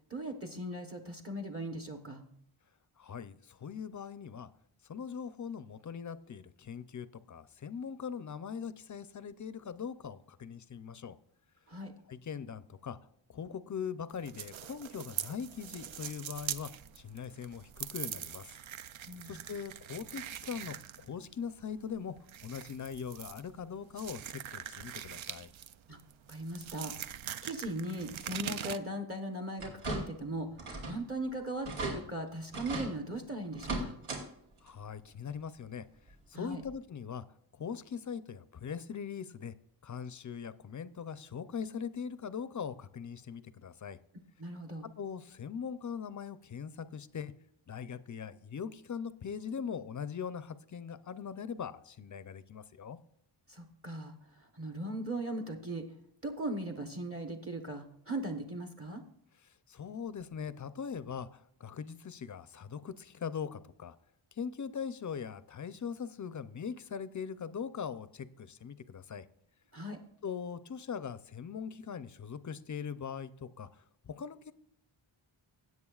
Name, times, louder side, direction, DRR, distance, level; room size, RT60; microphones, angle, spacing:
voice 1, 0.1-2.2 11.7-11.9 19.1-19.4 25.9-26.0 26.3-34.0 36.3-36.6 44.4-44.9 53.5-55.9 56.2-59.0 69.7-70.0, right 1 dB, 30° right, 4 dB, 1.0 m, -39 dB
voice 2, 3.0-4.5 4.8-11.2 12.1-13.0 13.3-18.6 19.2-22.1 22.4-25.5 34.6-35.9 36.3-37.2 37.5-39.5 39.8-44.0 45.0-47.3 47.7-53.0 59.4-64.0 64.3-69.3 70.2-74.5, left 7 dB, 40° left, 14 dB, 0.5 m, -41 dB
sound 1, 14.1-28.8, right 10 dB, 75° right, 0.6 m, -43 dB
Secure Door Unlocking, 29.6-30.3 30.6-31.0 31.3-31.4 31.6-32.0 32.5-32.9 33.5-34.2 34.6-34.7 36.1-36.2 36.7-36.8, right 2 dB, 90° right, 2.6 m, -37 dB
17.0 x 8.1 x 2.4 m, 0.73 s
wide cardioid pair, 165°, 49 cm